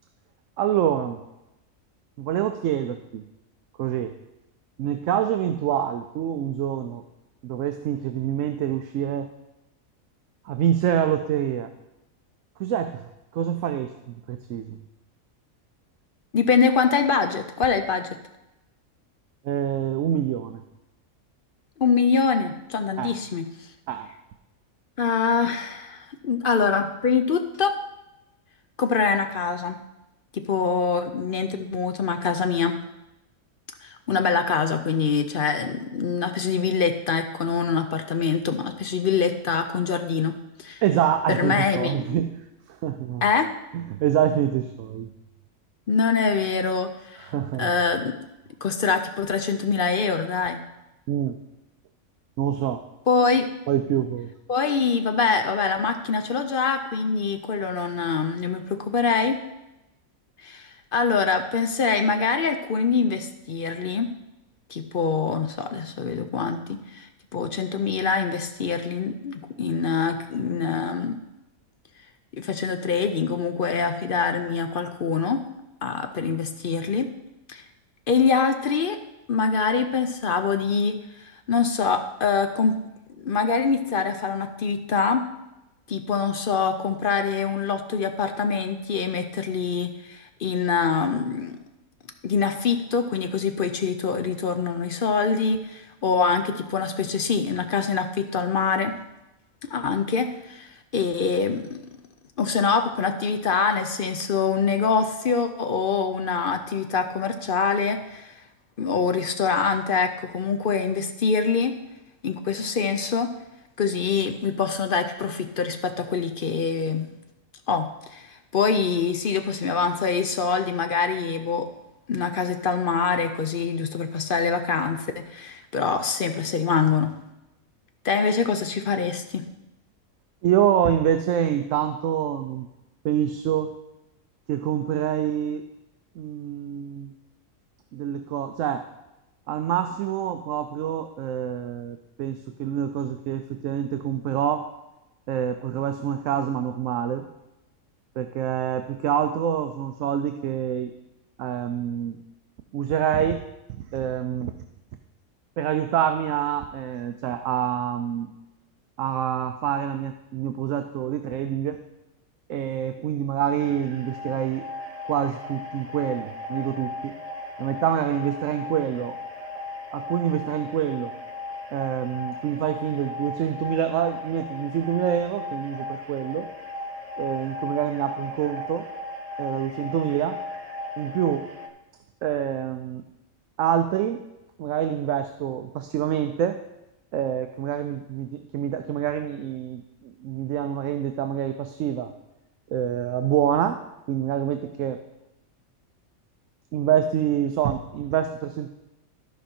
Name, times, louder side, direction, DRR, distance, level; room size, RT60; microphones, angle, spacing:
voice 1, 0.6-1.2 2.2-3.2 3.8-4.1 4.8-7.0 7.4-9.3 10.4-11.7 12.6-13.0 13.3-14.8 19.4-20.6 23.0-23.1 23.9-24.1 40.8-42.4 42.7-43.2 43.7-45.1 47.2-47.7 51.1-51.4 52.4-52.8 53.7-54.3 130.4-132.7 133.0-133.7 134.5-135.7 136.2-137.1 137.9-138.9 139.5-144.7 145.3-147.3 148.2-150.9 151.4-152.2 152.7-153.5 153.9-154.5 155.6-158.3 159.0-161.8 162.5-164.7 165.1-167.1 167.6-169.2 169.9-171.1 171.7-176.5 177.2-178.9 179.4-180.4 181.0-181.4 182.2-183.0 183.6-184.2 184.6-186.6 187.1-192.1 192.7-193.8 194.1-195.0 196.7-198.7, right 10 dB, 70° right, 8 dB, 0.9 m, -26 dB
voice 2, 16.3-18.1 21.8-23.5 25.0-27.8 28.8-29.8 30.3-32.8 33.8-40.8 41.3-42.2 43.2-43.5 45.9-47.3 47.6-48.2 48.6-50.6 53.1-53.5 54.5-59.4 60.4-64.1 64.7-71.1 72.3-75.4 75.8-77.1 77.5-77.6 78.1-79.0 79.3-82.8 83.2-85.2 85.9-91.6 92.2-99.0 99.6-101.8 102.4-108.3 108.8-111.7 112.2-113.3 113.8-117.2 117.7-121.7 122.1-127.1 128.0-129.4, left 5 dB, 55° left, 7 dB, 0.6 m, -24 dB
sound 1, 163.6-181.7, left 2 dB, 30° right, 0.8 m, -36 dB
13.5 x 5.1 x 4.3 m, 0.94 s
omnidirectional pair, 1.5 m